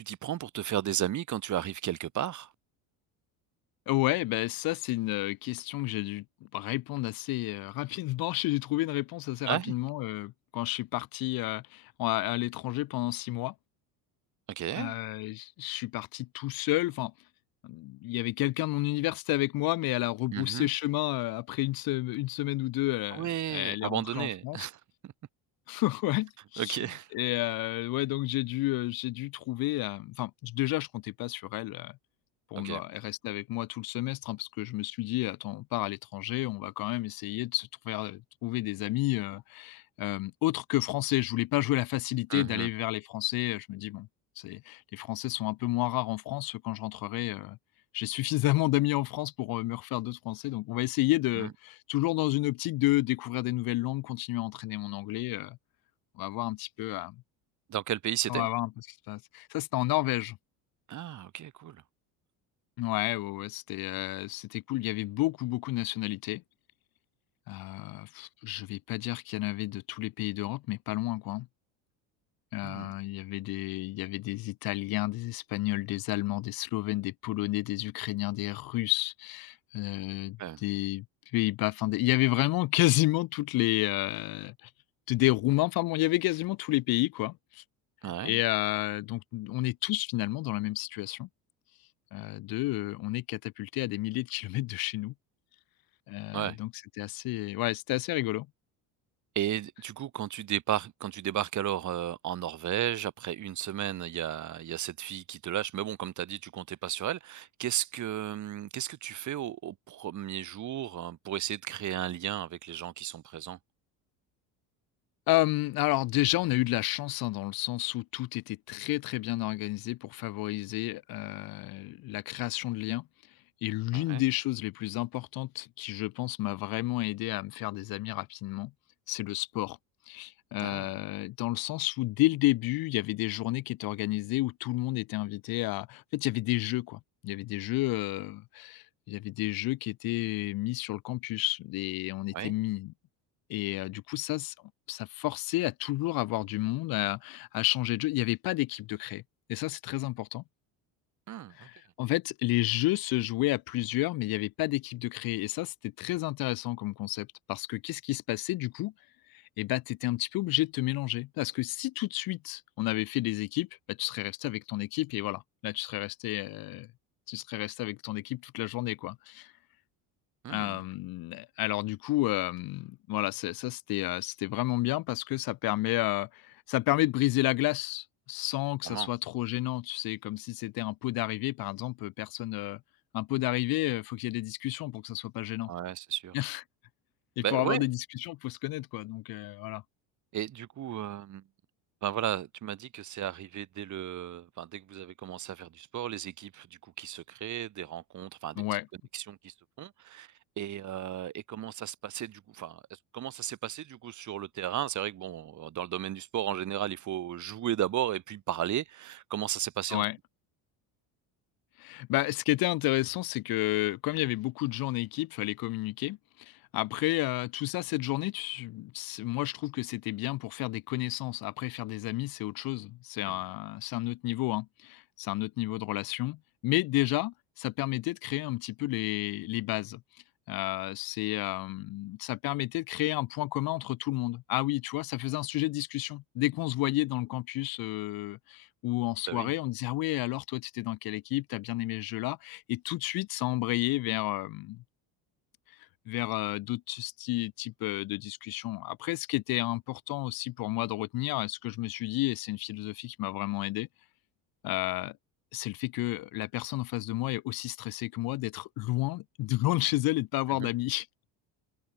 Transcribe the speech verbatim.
Tu t'y prends pour te faire des amis quand tu arrives quelque part? Ouais, bah, ça, c'est une, heu, question que j'ai dû répondre assez, heu, rapidement. J'ai dû trouver une réponse assez Ouais. rapidement, heu, quand je suis parti, heu, en à à l'étranger pendant six mois. OK. Heu, j je suis parti tout seul, enfin, mmh, il y avait quelqu'un de mon université avec moi, mais elle a Mmh rebroussé mh. chemin, heu, après une sem une semaine ou deux, Ah heu, ouais! elle est rentrée en Abandonné? France. Ouais OK. et heu, ouais, donc j'ai dû, heu, j'ai dû trouver, hem, enfin, j déjà, je comptais pas sur elle, heu, pour me OK. rester avec moi tout le semestre, hein, parce que je me suis dit: «Attends, on part à l'étranger, on va quand même essayer de se trouver r trouver des amis, heu, hem, autres que français». Je voulais pas jouer la facilité Mmh d'aller mh. vers les Français, heu, je me dis: «Bon, c'est les Français sont un peu moins rares en France, quand je rentrerai, heu, j'ai suffisamment d'amis en France pour, heu, me refaire d'autres Français». Donc on va essayer de Mmh. toujours dans une optique de découvrir des nouvelles langues, continuer à entraîner mon anglais, heu, on va voir un petit peu, hem, Dans quel pays on c'était? va voir un peu ce qui se passe. Ça, c'était en Norvège. Ah! OK, cool. Ouais, ouais, ouais, c'était, heu, c'était cool. Il y avait beaucoup, beaucoup de nationalités. Heu, je vais pas dire qu'il y en avait de tous les pays d'Europe, mais pas loin, quoi, hein. Mmh. Heu, il y avait des il y avait des Italiens, des Espagnols, des Allemands, des Slovènes, des Polonais, des Ukrainiens, des Russes, heu, Ouais. des Pays-Bas, enfin des il y avait vraiment quasiment toutes les, heu, t des Roumains, enfin bon, il y avait quasiment tous les pays, quoi Ouais. et heu, donc on est tous finalement dans la même situation, heu, de, heu, on est catapultés à des milliers de kilomètres de chez nous. Heu, Ouais. donc c'était assez ouais, c'était assez rigolo. Et d du coup, quand tu départ quand tu débarques alors, heu, en Norvège, après une semaine, il y a il y a cette fille qui te lâche, mais bon, comme tu as dit, tu comptais pas sur elle. Qu'est-ce que, mmh, qu'est-ce que tu fais au au premier jour, heu, pour essayer de créer un lien avec les gens qui sont présents? Hem, alors déjà, on a eu de la chance, hein, dans le sens où tout était très, très bien organisé pour favoriser, heu, la création de liens et l'une Ouais. des choses les plus importantes qui, je pense, m'a vraiment aidé à me faire des amis rapidement, c'est le sport. Ah! Heu, dans le sens où dès le début, il y avait des journées qui étaient organisées où tout le monde était invité à en fait, il y avait des jeux, quoi. Il y avait des jeux, heu, il y avait des jeux qui étaient mis sur le campus et on était Oui. mis et heu, du coup, ça ç ça forçait à toujours avoir du monde, à à changer de jeu. Il y avait pas d'équipe de créer et ça, c'est très important. Mmh, OK. En fait, les jeux se jouaient à plusieurs, mais il y avait pas d'équipe de créer et ça, c'était très intéressant comme concept parce que qu'est-ce qui se passait du coup? Et bah, tu étais un petit peu obligé de te mélanger. Parce que si tout de suite, on avait fait des équipes, bah, tu serais resté avec ton équipe et voilà. Là, tu serais resté, heu, tu serais resté avec ton équipe toute la journée, quoi. Mmh. Hem, alors du coup, hem, voilà, c'est ça, c'était, heu, c'était vraiment bien parce que ça permet, heu, ça permet de briser la glace sans que ça Clairement. soit trop gênant, tu sais? Comme si c'était un pot d'arrivée, par exemple, heu, personne, heu, un pot d'arrivée, heu, faut qu'il y ait des discussions pour que ça soit pas gênant. Ouais, c'est sûr. Et Beh, pour avoir ouais. des discussions, faut se connaître, quoi, donc heu, voilà. Et du coup, hem, enfin voilà, tu m'as dit que c'est arrivé dès le enfin, dès que vous avez commencé à faire du sport, les équipes du coup qui se créent, des rencontres, enfin des petites Ouais. connexions qui se font et heu et comment ça se passait du coup? Enfin, est-ce comment ça s'est passé du coup sur le terrain? C'est vrai que bon, dans le domaine du sport en général, il faut jouer d'abord et puis parler. Comment ça s'est passé entre Ouais. vous? Bah, ce qui était intéressant, c'est que comme il y avait beaucoup de gens en équipe, fallait communiquer. Après, heu, tout ça, cette journée, tu c moi, je trouve que c'était bien pour faire des connaissances. Après, faire des amis, c'est autre chose. C'est Mmh. un c'est un autre niveau, hein. C'est un autre niveau de relation. Mais déjà, ça permettait de créer un petit peu les les bases. Heu, c'est, hem, ça permettait de créer un point commun entre tout le monde. Ah oui, tu vois, ça faisait un sujet de discussion. Dès qu'on se voyait dans le campus, heu, ou en Bah oui. soirée, on disait: «Ah ouais, alors toi, tu étais dans quelle équipe? Tu as bien aimé ce jeu-là?» et tout de suite, ça embrayait vers, hem vers, heu, d'autres sti types, heu, de discussions. Après, ce qui était important aussi pour moi de retenir et ce que je me suis dit et c'est une philosophie qui m'a vraiment aidé, heu, c'est le fait que la personne en face de moi est aussi stressée que moi d'être loin de loin de chez elle et de pas avoir Mmh mh. d'amis.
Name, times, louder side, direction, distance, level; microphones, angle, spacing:
voice 1, 0.0-2.5 9.5-9.7 14.5-15.0 20.3-20.7 23.1-25.1 26.6-27.1 32.6-32.8 42.3-42.7 51.3-51.5 57.7-58.5 60.9-61.8 72.6-72.9 80.4-80.6 88.0-88.4 96.3-96.6 99.3-113.6 123.9-124.2 130.6-130.9 142.3-142.5 151.3-151.7 170.4-170.8 178.8-179.1 185.7-186.4 187.4-187.8 190.3-191.4 192.0-198.6 199.1-210.0 223.2-223.4 239.3-239.5 260.5-260.7, right 11 dB, 45° right, 3.0 m, -34 dB
voice 2, 3.9-13.5 14.7-17.1 17.6-24.7 25.7-26.8 27.1-32.0 32.5-44.1 44.4-47.6 47.9-55.6 56.2-57.2 58.3-60.4 62.8-66.4 67.5-71.5 72.5-81.0 81.3-84.7 85.1-87.6 88.2-91.3 92.1-95.1 96.1-96.7 97.0-98.5 115.3-123.0 123.6-128.7 129.1-129.8 130.1-142.9 143.5-144.5 144.9-149.2 149.5-150.4 151.5-158.9 159.3-166.9 167.3-169.5 170.5-182.8 183.1-185.7 186.3-186.6 187.4-189.8 198.6-198.9 209.9-210.2 211.8-230.0 230.5-244.8 246.1-253.9 254.6-255.2 255.5-261.1, left 18 dB, 60° left, 1.2 m, -31 dB
cardioid pair, 130°, 41 cm